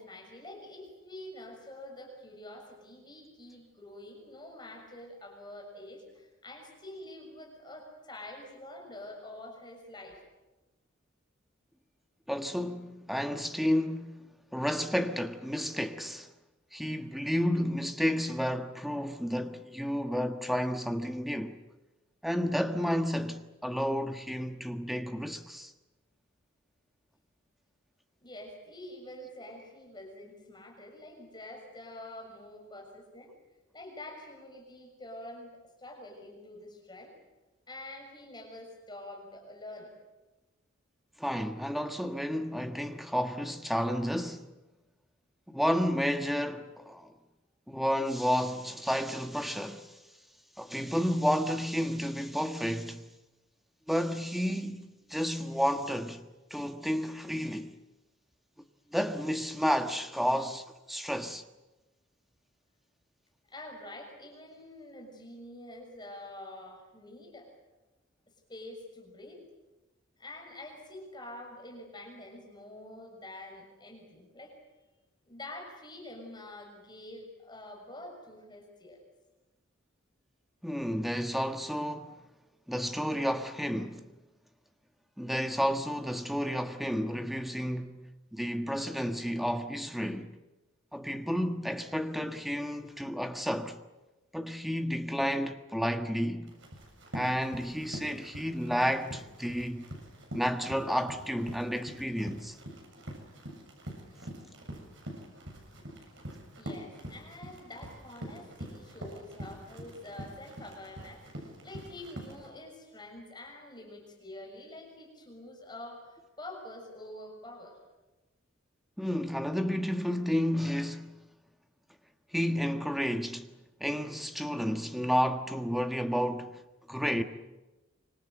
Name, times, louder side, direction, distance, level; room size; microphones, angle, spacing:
voice 1, 0.0-10.2 28.2-33.3 33.7-37.1 37.7-40.0 63.5-67.5 68.5-69.5 70.2-74.5 75.2-79.0 106.5-117.8, left 1 dB, 25° left, 6.6 m, -47 dB
voice 2, 12.3-14.2 14.5-16.3 16.7-21.6 22.2-25.7 41.2-44.5 45.5-47.1 47.7-50.0 50.6-53.0 53.9-56.2 56.5-57.7 58.9-61.4 80.6-82.2 82.7-84.1 85.2-90.4 90.9-93.8 94.3-96.5 97.1-99.8 100.3-102.6 119.0-121.1 122.3-123.5 123.8-126.6 126.9-127.2, equal, ahead, 1.4 m, -31 dB
Run, 96.5-112.5, equal, 65° right, 7.5 m, -45 dB
26.0 x 25.5 x 8.0 m
head